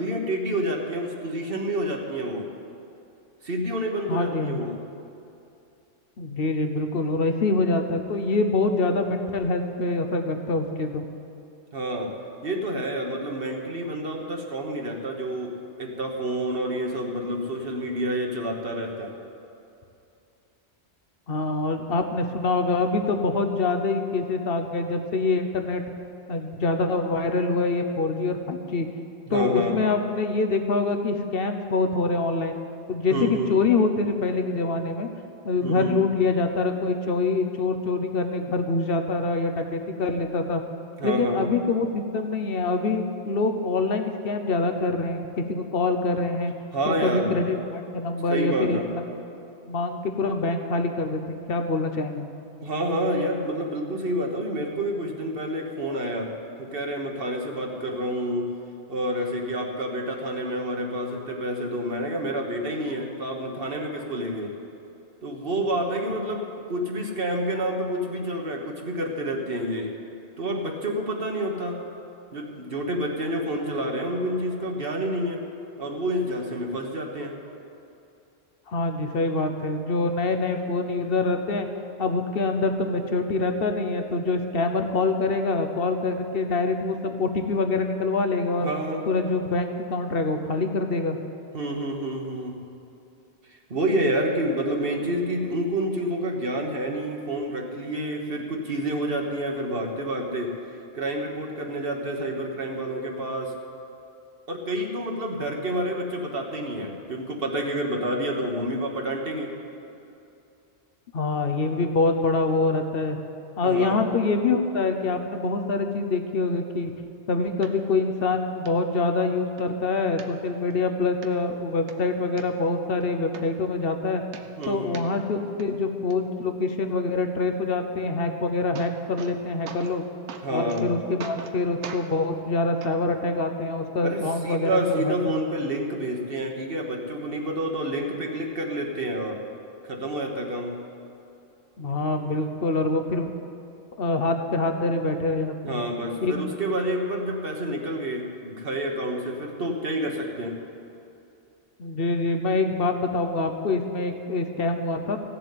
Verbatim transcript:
ये टेढ़ी हो जाती हैं, उस पोजीशन में हो जाती हैं, वो सीधी होने बंद हो जाती है वो। जी जी बिल्कुल, और ऐसे ही हो जाता है। तो ये बहुत ज़्यादा मेंटल हेल्थ पे असर करता है उसके। तो हाँ ये तो है, मतलब मेंटली बंदा उतना स्ट्रांग नहीं रहता जो इतना फोन और ये सब मतलब सोशल मीडिया ये चलाता रहता है। हाँ, और आपने सुना होगा अभी तो बहुत ज़्यादा ही केसेस आ गए जब से ये इंटरनेट ज़्यादा वायरल हुआ है, ये फोर जी और फाइव जी। तो हाँ हाँ उसमें आपने ये देखा होगा कि स्कैम्स बहुत हो रहे हैं ऑनलाइन। तो जैसे कि हम्म चोरी होते थे पहले के ज़माने में, अ, घर हम्म लूट लिया जाता रहा, कोई चोरी चोर चोरी करने घर घुस जाता रहा या डकैती कर लेता था। हाँ लेकिन हाँ अभी तो वो सिस्टम नहीं है। अभी लोग ऑनलाइन स्कैम ज़्यादा कर रहे हैं, किसी को कॉल कर रहे हैं हाँ या कभी यार, क्रेडिट कार्ड का नंबर सही या फिर बात है। इतना मांग के पूरा बैंक खाली कर देते हैं। क्या बोलना चाहेंगे? हाँ हाँ यार, मतलब बिल्कुल सही बात है। अभी मेरे को भी कुछ दिन पहले एक फ़ोन आया, तो कह रहे हैं मैं थाने से बात कर रहा हूँ और ऐसे कि आपका बेटा थाने में, हमारे पास इतने पैसे दो। मैंने कहा मेरा बेटा ही नहीं है, तो आप थाने में किसको ले गए? तो वो बात है कि मतलब कुछ भी स्कैम के नाम पे कुछ भी चल रहा है, कुछ भी करते रहते हैं ये। तो और बच्चों को पता नहीं होता, जो छोटे बच्चे हैं जो फ़ोन चला रहे हैं उनको इन चीज़ का ज्ञान ही नहीं है और वो इस झांसे में फंस जाते हैं। हाँ जी सही बात है। जो नए नए फ़ोन यूज़र रहते हैं, अब उनके अंदर तो मेच्योरिटी रहता नहीं है। तो जो स्कैमर कॉल करेगा, कॉल करके डायरेक्ट वो सब ओटीपी वगैरह निकलवा लेगा और हाँ पूरा जो बैंक अकाउंट रहेगा वो खाली कर देगा। हम्म हम्म हम्म हम्म। वही है यार कि मतलब मेन चीज़ कि उनको उन चीज़ों का ज्ञान है नहीं। फ़ोन रख लिए, फिर कुछ चीज़ें हो जाती हैं, फिर भागते भागते क्राइम रिपोर्ट करने जाते हैं साइबर क्राइम वालों के पास। और कई तो मतलब डर के मारे बच्चे बताते ही नहीं है, क्योंकि उनको पता है कि अगर बता दिया तो मम्मी पापा डांटेंगे। हाँ ये भी बहुत बड़ा वो रहता है। और यहाँ हाँ पे ये भी होता है कि आपने बहुत सारी चीज़ देखी होगी कि कभी कभी कोई इंसान बहुत ज़्यादा यूज़ करता है सोशल मीडिया प्लस वेबसाइट वगैरह, बहुत सारे वेबसाइटों में जाता है, तो हम्म वहाँ से उसके जो पोस्ट लोकेशन वगैरह ट्रेस हो जाते हैं, हैक वगैरह हैक कर लेते हैं हैकर लोग। और फिर हाँ, उसके बाद फिर उसको बहुत ज़्यादा साइबर अटैक आते हैं, उसका अरे अकाउंट सीधा वगैरह सब सीधा हैक। फोन पे लिंक भेजते हैं, ठीक है, बच्चों को नहीं पता हो तो लिंक पे क्लिक कर लेते हैं और खत्म हो जाता है काम। हाँ बिल्कुल, और वो फिर अ, हाथ पे हाथ धरे बैठे रह जाते हाँ बस हैं फिर एक। उसके बाद एक बार जब पैसे निकल गए गए अकाउंट से, फिर तो क्या ही कर सकते हैं। जी जी, मैं एक बात बताऊंगा आपको। इसमें एक स्कैम हुआ था।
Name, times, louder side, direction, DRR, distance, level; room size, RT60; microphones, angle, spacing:
voice 1, 0.0-2.5 3.4-4.8 11.7-12.1 12.4-19.1 29.3-29.8 33.1-33.6 35.6-36.0 41.0-41.5 46.7-47.3 48.3-48.9 52.6-56.3 56.6-58.5 58.9-64.5 65.2-69.9 70.4-71.8 72.3-75.4 75.8-77.3 88.6-89.0 91.5-92.6 93.7-100.5 100.9-103.5 104.5-109.5 113.6-114.0 124.6-125.1 130.4-130.9 134.0-139.4 139.8-140.8 145.6-150.6, right 1 dB, 55° right, 1 dB, 1.6 m, -28 dB
voice 2, 4.1-4.6 6.2-11.1 21.3-25.8 26.3-28.9 29.3-32.6 32.9-35.1 35.4-40.6 41.0-46.5 46.9-48.8 49.7-52.3 78.7-81.7 82.0-88.7 89.1-91.2 111.1-113.2 113.6-116.9 117.3-124.2 124.7-130.0 130.5-135.5 141.8-143.3 144.0-145.8 146.2-146.3 151.8-155.2, left 3 dB, 60° left, 6 dB, 1.2 m, -25 dB
sound 1, 117.6-117.7 118.2-118.3 118.7-118.8 119.2-119.7 120.2-120.8 121.2-121.3 121.7-122.5 123.0-123.1 123.3-124.0 124.3-125.3 125.6-126.2 128.2-128.3 128.5-129.4 129.7-130.0 130.3-130.8 131.2-131.6 131.8-132.1 132.8-132.9 133.8-133.9, right 6 dB, 90° right, 1.1 m, -41 dB
15.5 x 7.6 x 8.5 m, 2.7 s
omnidirectional pair, 1.1 m